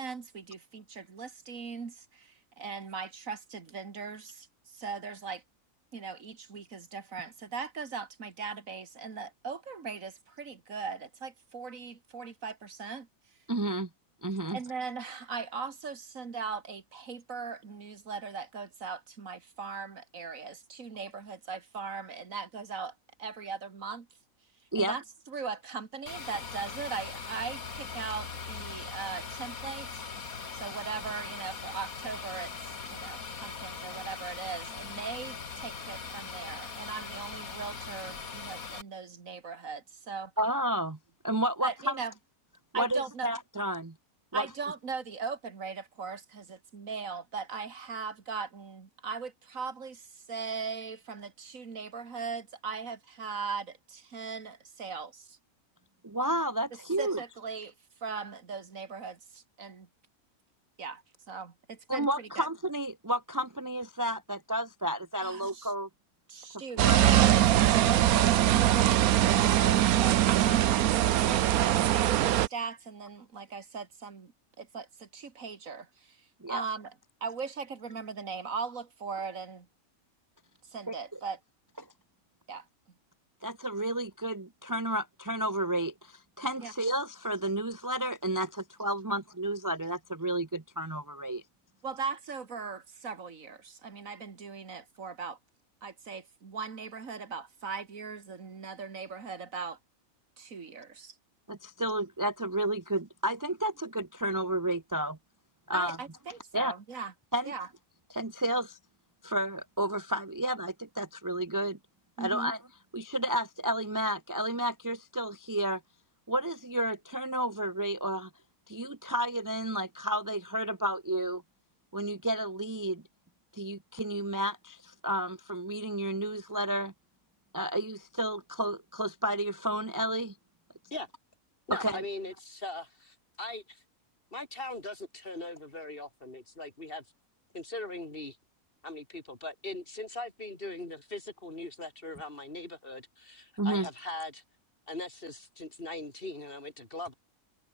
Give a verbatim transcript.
events. We do featured listings and my trusted vendors. So there's like, you know, each week is different. So that goes out to my database, and the open rate is pretty good. It's like forty, forty-five percent. Mm-hmm. Mm-hmm. And then I also send out a paper newsletter that goes out to my farm areas, two neighborhoods I farm, and that goes out every other month. And yeah. That's through a company that does it. I, I pick out the uh, template. So whatever, you know, for October, it's, you know, pumpkins or whatever it is. And they take it from there. And I'm the only realtor, you know, in those neighborhoods. So. Oh, and what, what, but, you know, what I don't is know. that done? I don't know the open rate, of course, because it's mail, but I have gotten, I would probably say from the two neighborhoods, I have had ten sales. Wow, that's specifically huge. From those neighborhoods. And yeah, so it's been and what pretty company, good. What company is that that does that? Is that a local? Shoot. Stats, and then like I said, some it's like it's a two pager. Yeah. Um, I wish I could remember the name. I'll look for it and send it. But yeah, that's a really good turnover turnover rate. Ten yeah. sales for the newsletter, and that's a twelve month newsletter. That's a really good turnover rate. Well, that's over several years. I mean, I've been doing it for about, I'd say, one neighborhood about five years, another neighborhood about two years. That's still, that's a really good, I think that's a good turnover rate though. Um, I, I think so. Yeah. Yeah. ten, yeah. ten sales for over five. Yeah, I think that's really good. Mm-hmm. I don't, I, we should have asked Ellie Mack. Ellie Mack, you're still here. What is your turnover rate, or do you tie it in like how they heard about you when you get a lead? Do you, can you match um, from reading your newsletter? Uh, are you still close, close by to your phone, Ellie? Yeah. Okay. No, I mean, it's, uh, I, my town doesn't turn over very often. It's like we have, considering the, how many people, but in, since I've been doing the physical newsletter around my neighborhood, mm-hmm. I have had, and this is since nineteen, and I went to Glover.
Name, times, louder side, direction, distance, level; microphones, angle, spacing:
voice 1, 0.0-5.4 5.9-13.1 14.5-24.1 24.8-30.0 30.5-40.3 41.6-42.1 42.7-43.3 44.3-55.4 57.0-57.7 58.0-59.9 60.8-62.5 65.2-65.7 66.3-70.9 71.3-74.3 74.6-79.7 80.7-81.4 82.5-82.7 86.6-86.7 91.8-95.4 95.8-99.8 100.4-101.2 105.7-107.1 107.5-107.7 112.2-112.5, right 5 dB, 65° right, 2.3 m, -39 dB
voice 2, 13.5-13.9 14.2-14.6 24.7-25.0 40.4-41.0 41.2-42.0 42.7-43.9 44.3-44.5 56.0-57.2 61.9-65.9 66.8-67.1 76.4-76.6 83.4-91.4 101.5-105.2 105.7-106.0 106.5-106.7 107.3-107.5 108.1-108.8 109.2-111.8 112.2-112.6 112.9-115.8 116.3-118.3 118.7-121.4 121.9-123.0 123.5-126.9 127.5-130.3 131.7-132.0 143.6-143.9, right 1 dB, 15° right, 0.7 m, -31 dB
Gas Fire, 26.1-38.8, left 5 dB, 75° left, 2.6 m, -40 dB
sound 1, 66.8-72.5, right 13 dB, 80° right, 1.2 m, -22 dB
voice 3, 131.7-133.8 134.3-137.0 137.5-138.4 138.8-144.4 144.9-147.1, left 2 dB, 40° left, 4.4 m, -40 dB
omnidirectional pair, 1.5 m